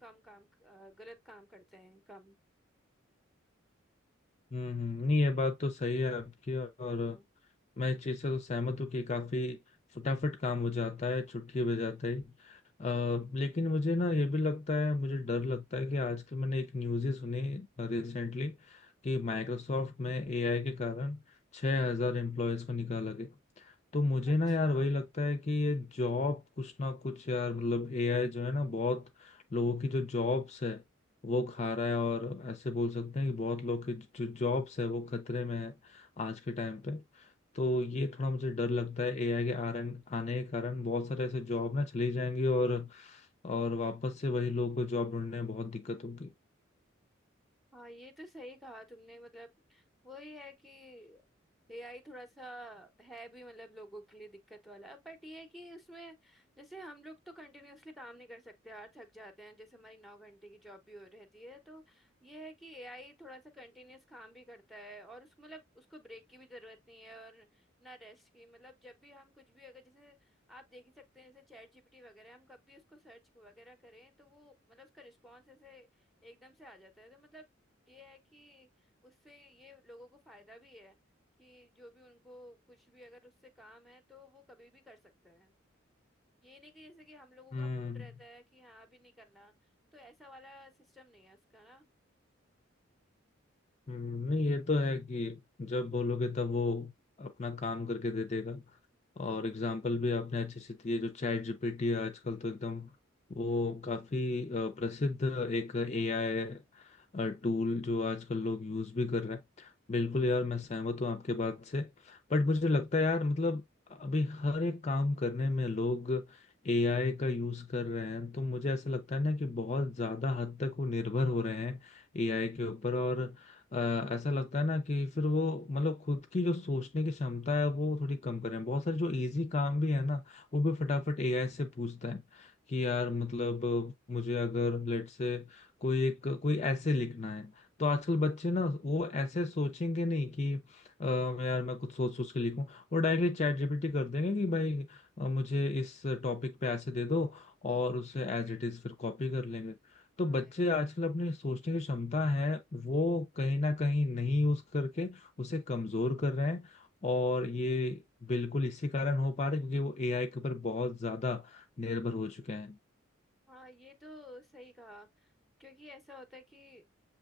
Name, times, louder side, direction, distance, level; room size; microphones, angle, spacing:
voice 1, 0.0-2.4 6.9-7.3 24.3-24.9 37.6-37.9 47.7-51.2 51.7-70.2 70.5-75.9 76.2-77.5 77.9-78.7 79.0-81.0 81.4-85.0 85.2-85.5 86.4-89.5 89.9-91.9 99.4-99.7 150.2-150.6 163.5-165.1 165.6-166.8, equal, ahead, 0.8 m, -52 dB
voice 2, 4.5-7.2 7.8-9.6 9.9-21.2 21.5-30.8 31.2-46.3 87.5-88.1 93.9-96.9 97.2-98.6 99.2-102.9 103.4-113.6 113.9-162.8, left 3 dB, 35° left, 0.5 m, -32 dB
7.3 x 2.9 x 2.4 m
head